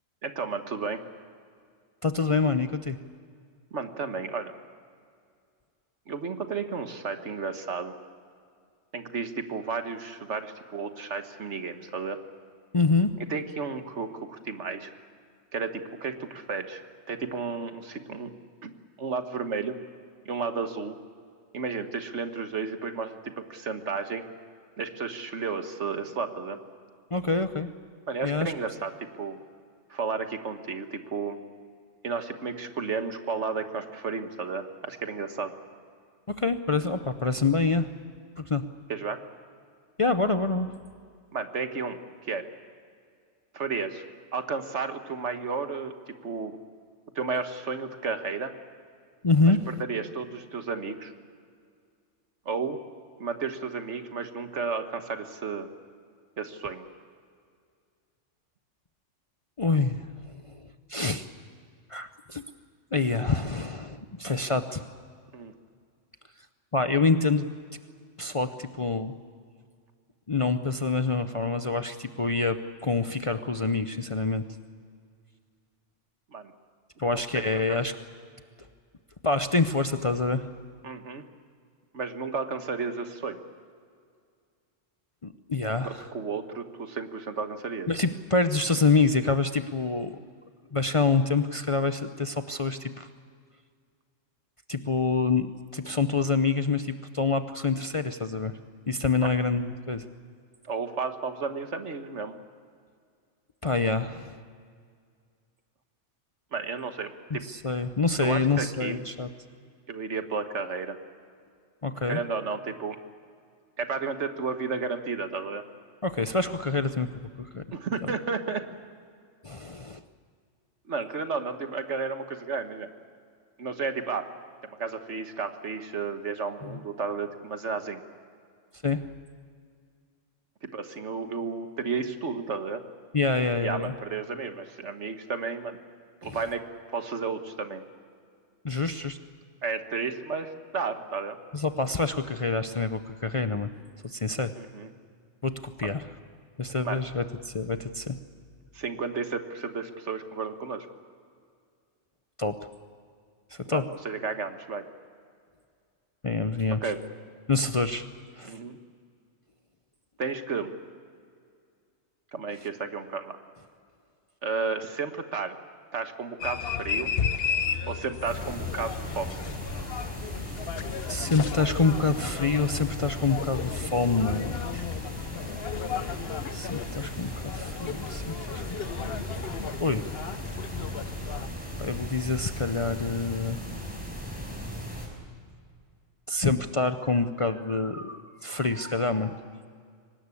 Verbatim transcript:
Então, mano, tudo bem? Tá tudo bem, mano, e contigo? Mano, também, olha, eu encontrei aqui um site engraçado em que diz tipo vários, vários tipo outros sites de minigames, estás a ver? E Uhum. tem aqui um que eu, que eu curti mais, que era tipo, o que é que tu preferes? Tem tipo um, um, sítio- um, um lado vermelho e um lado azul. Imagina, tens de escolher entre os dois e depois mostra tipo a percentagem das pessoas que escolheu esse, esse lado, estás a ver? Ok, ok. Mano, eu acho que Yeah, era acho que engraçado, tipo, falar aqui contigo, tipo, e nós tipo meio que escolhermos qual lado é que nós preferimos, estás a ver? Acho que era engraçado. ok, parece, opa, parece-me bem, yeah. Por que não? Queres ver? Yeah, bora, bora, bora. Mano, tem aqui um que é: preferias alcançar o teu maior, eh, tipo, o teu maior sonho de carreira, mas Uhum. perderias todos os teus amigos, ou manter os teus amigos, mas nunca alcançar esse, esse sonho? Ui. Aí, yeah. Isso é chato. Hum, Pá, eu entendo, tipo, pessoal que, tipo, não pensa da mesma forma, mas eu acho que, tipo, eu ia com ficar com os amigos, sinceramente. mano, Tipo, eu acho que ok, é, ok. acho, pá, acho que tem força, estás a ver? Uhum. Mas nunca alcançarias esse sonho. Yeah. Enquanto que o outro tu cem por cento alcançarias. Mas, tipo, perdes os teus amigos e acabas, tipo, vai chegar a um tempo que se calhar vais ter só pessoas, tipo, Tipo, tipo, são tuas amigas, mas tipo, estão lá porque são interesseiras, estás a ver? Isso também não é Mano, grande coisa. ou faz novos amigos amigos mesmo. Pá, yeah. Mano, eu não sei. Não Tipo, sei, não eu sei, acho não que sei, é aqui chato. eu iria pela carreira. Ok. Querendo ou não, tipo, é praticamente a tua vida garantida, estás a ver? Ok, se vais com a carreira, também vou com a carreira. Tá. Não, querendo ou não, tipo, a carreira é uma coisa grande, né? Não sei, é tipo, ah, tem uma casa fixe, carro fixe, viajar ao mundo, estás a ver? Tipo, mas é assim. Sim. Tipo assim, eu, eu teria isso tudo, estás a ver? Yeah, yeah, E yeah, ah, yeah. mano, perder os amigos, mas amigos também, mano, o pai nem posso fazer outros também. Justo, justo. É triste, mas dá, estás a ver? Mas opá, se vais com a carreira, acho que também vou com a carreira, mano. Sou-te sincero. Uhum. Vou-te Mano, copiar. Desta mano, vez vai ter de ser, vai ter de ser. cinquenta e sete por cento das pessoas concordam connosco. Top. Isso é top. Mano, ou seja, ganhamos, vai. Ganhamos, Ok. ganhamos. Vencedores. Uhum. Tens que. Calma aí, que este aqui é um bocado má. Uh, sempre estar. Estás com um bocado de frio ou sempre estás com um bocado de fome? Sempre estás com um bocado de frio ou sempre estás com um bocado de fome, mano? Sempre estás com um bocado de frio, sempre estás com... Ui, pá, eu vou dizer se calhar eh, sempre estar com um bocado de, de frio, se calhar, mano.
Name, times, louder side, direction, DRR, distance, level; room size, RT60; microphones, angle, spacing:
voice 1, 0.2-1.0 3.7-4.5 6.1-7.9 8.9-12.2 13.3-14.9 15.5-16.8 17.1-18.3 18.6-18.7 19.0-19.7 20.2-21.0 21.5-24.2 24.8-26.6 28.1-29.4 29.9-31.4 32.0-35.5 38.9-39.2 41.3-42.0 42.3-42.4 43.5-44.0 44.3-45.9 46.2-46.6 47.1-48.5 49.7-51.1 52.4-52.8 53.2-55.7 56.4-56.9 65.3-65.5 76.3-76.5 77.0-77.8 80.8-81.2 81.9-83.4 85.8-87.9 100.6-102.4 106.5-107.4 108.2-109.0 109.9-111.0 112.1-113.0 113.8-115.6 117.7-118.6 120.9-122.9 123.6-124.3 124.8-128.0 130.7-132.8 133.6-135.8 136.2-136.6 136.9-137.8 139.6-141.4 144.6-144.9 146.8-147.0 148.7-150.9 153.7-154.8 156.8-157.0 158.4-158.8 160.2-160.7 162.3-163.4 164.4-165.6 165.9-167.1 167.9-169.4, right 5 dB, 65° right, 8 dB, 1.6 m, -32 dB
voice 2, 2.0-3.0 12.7-13.1 27.1-27.7 28.2-28.5 36.3-37.9 38.4-38.6 40.0-40.7 49.2-49.7 59.6-60.1 60.9-61.2 61.9-62.4 62.9-64.9 66.7-67.5 67.7-67.8 68.2-69.1 70.3-72.6 72.8-74.4 77.0-77.9 79.2-80.5 85.2-86.1 87.9-90.2 90.7-93.1 94.7-95.5 95.7-98.5 98.9-100.0 103.6-104.4 107.4-109.3 111.8-112.2 116.0-117.6 118.0-118.1 119.4-120.0 126.6-126.8 128.8-129.1 133.1-133.9 136.2-136.4 138.6-139.2 141.5-143.7 144.0-144.5 145.4-146.0 146.6-148.2 152.4-152.5 153.5-153.8 156.2-156.9 157.5-158.1 158.4-158.5 171.1-174.9 176.5-178.6 179.4-179.5 179.8-180.0 181.8-183.6 186.3-189.4, left 4 dB, 35° left, 8 dB, 0.6 m, -26 dB
sound 1, 166.4-181.5, left 7 dB, 55° left, 1.0 m, -34 dB
sound 2, 168.3-185.1, equal, 5° right, 5.4 m, -38 dB
24.0 x 19.5 x 8.4 m, 2.2 s
omnidirectional pair, 1.3 m